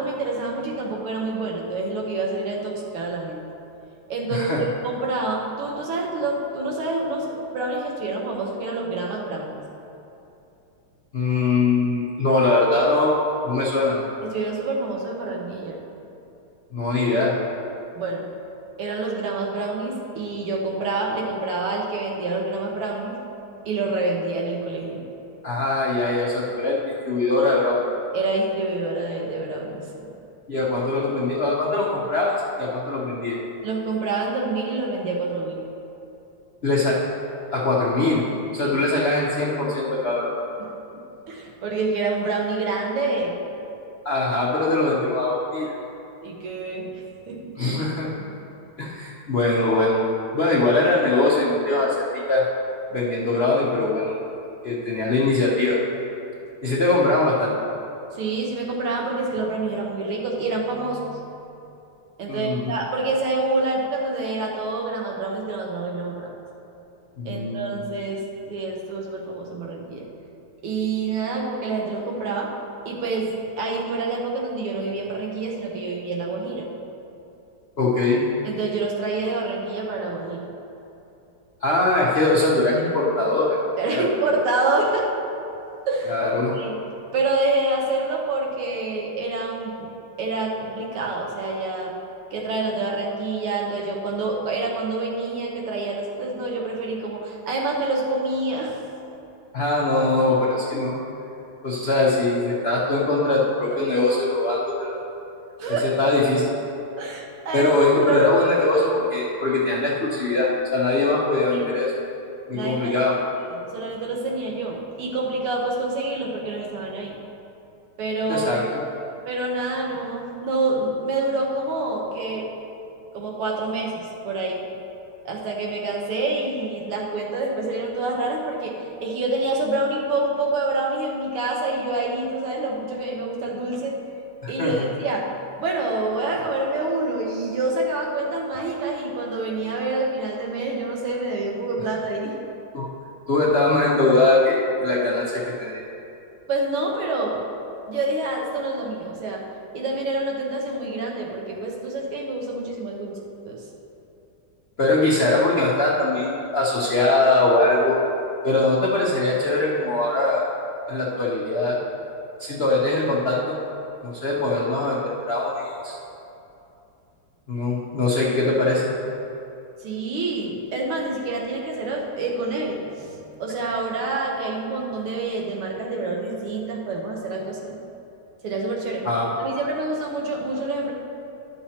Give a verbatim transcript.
Me interesaba mucho y tampoco era muy bueno, entonces lo que iba a hacer era intoxicar a la gente. Entonces yo compraba, tú, tú sabes, lo- tú no sabes unos brownies que estuvieron famosos que eran los gramas brownies. Mm, no, la verdad no, no me suena. Estuvieron súper famosos en Barranquilla. No, ni idea. Bueno, eran los gramas brownies y yo compraba, le compraba al que vendía los gramas brownies y los revendía en el colegio. Ah, ya, ya, o sea, tú eres distribuidora de brownies. Era distribuidora de, de brownies. ¿Y a cuánto los vendías? ¿A cuánto los comprabas y a cuánto los vendías? Los compraba en dos mil y los vendía a cuatro mil. Le sa- a cuatro mil. O sea, tú le sacas el cien por ciento de cada uno. Porque es que era un brownie grande. Ajá, pero te lo vendimos a dos mil. Y que... Bueno, bueno. Bueno, igual era el negocio, no te ibas a hacer picar vendiendo brownies, pero bueno, que tenías la iniciativa. Y si te compraban bastante. Sí, sí me compraba porque es que los brownies eran muy ricos y eran famosos. Entonces, o sea, Mm, porque esa hubo una época donde era todo gramas brownies, gramas brownies, gramas brownies. mm. Entonces, sí, estuvo súper famoso en Barranquilla. Y nada, como que la gente los compraba. Y pues ahí fue la época donde yo no vivía en Barranquilla, sino que yo vivía en La Guajira. Ok. Entonces yo los traía de Barranquilla para La Guajira. Ah, es que, o sea, tú eras importador. Era importador. Claro. Sí, pero dejé de hacerlo porque era, era complicado, o sea, ya que traerlos de Barranquilla, entonces yo cuando, era cuando venía que traía los, pues no, yo preferí como, además me los comía. Ah, no, no, no, pero es que no. Pues, o sea, si, si estabas tú en contra de tu propio negocio robándotelo, ese estaba difícil. Pero, Además, oye, pero era buen negocio porque, porque tenían la exclusividad. O sea, nadie más podía vender sí, eso. Muy nadie más los complicado. tenía, solamente los tenía yo. Y complicado pues conseguirlos porque no estaban ahí. Pero, Exacto. pero nada, no, no, me duró como que, como cuatro meses por ahí. Hasta que me cansé y las cuentas después salieron todas raras porque es que yo tenía esos brownies, po- un poco de brownies en mi casa y yo ahí, tú sabes lo mucho que a mí me gusta el dulce. Y yo decía, bueno, voy a comerme uno. Y yo sacaba cuentas mágicas y cuando venía a ver al final de mes, yo no sé, me debía un poco de plata ahí. Tú, tú estabas más endeudada que, que la ganancia que tenías. Pues no, pero yo dije, ah, esto no es lo mío, o sea, y también era una tentación muy grande porque pues tú sabes que a mí me gusta muchísimo el dulce, pues. Pero quizá era porque no estabas también asociada o algo. Pero ¿no te parecería chévere como ahora en la actualidad, si todavía tienes el contacto, no sé, ponernos a vender brownies? No, no sé qué te parece. Sí, es más, ni siquiera tiene que ser eh, con él. O sea, ahora que hay un montón de, de marcas de brownies distintas, podemos hacer algo así. Sería súper chévere. A mí Ah, siempre me gustó mucho, mucho los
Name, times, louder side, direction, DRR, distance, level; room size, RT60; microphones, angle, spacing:
voice 1, 0.0-3.4 4.1-9.6 14.2-15.8 18.0-18.3 18.8-23.2 23.7-25.1 28.1-29.8 33.6-35.7 38.6-38.8 41.3-43.4 46.2-47.6 58.1-61.3 62.2-66.3 67.3-70.1 70.6-72.5 72.9-76.7 78.4-80.5 83.8-85.1 85.9-86.1 86.5-86.8 87.1-89.9 90.2-91.9 92.3-98.8 105.6-105.9 107.0-107.7 108.1-108.6 111.5-111.6 112.5-113.0 113.5-117.2 118.0-118.5 119.3-122.5 123.1-124.6 125.3-133.9 134.5-135.3 135.6-142.4 146.5-147.4 147.9-149.4 149.7-153.2 153.5-153.6 169.8-177.8 178.4-179.1 179.4-180.9, right 2 dB, 90° right, -1 dB, 2.0 m, -27 dB
voice 2, 4.3-4.6 11.1-13.1 13.4-14.0 16.7-17.3 25.4-26.8 27.0-27.9 30.5-33.4 36.6-37.0 37.5-38.3 38.5-40.3 44.0-45.8 47.6-48.2 48.8-50.0 50.3-52.4 52.9-54.1 54.6-55.8 56.6-57.5 62.3-62.6 67.2-67.8 77.8-78.2 81.6-83.6 83.9-84.0 86.1-86.6 99.5-100.9 101.6-104.9 105.8-106.5 107.5-111.9 112.5-113.1 118.3-118.6 134.4-134.9 142.7-142.9 143.3-145.8 154.8-158.0 158.4-160.4 160.9-161.8 162.4-163.6 164.0-166.0 167.5-168.9 179.0-179.3, left 2 dB, 85° left, -5 dB, 0.5 m, -21 dB
11.5 x 6.7 x 2.8 m, 2.8 s
omnidirectional pair, 2.4 m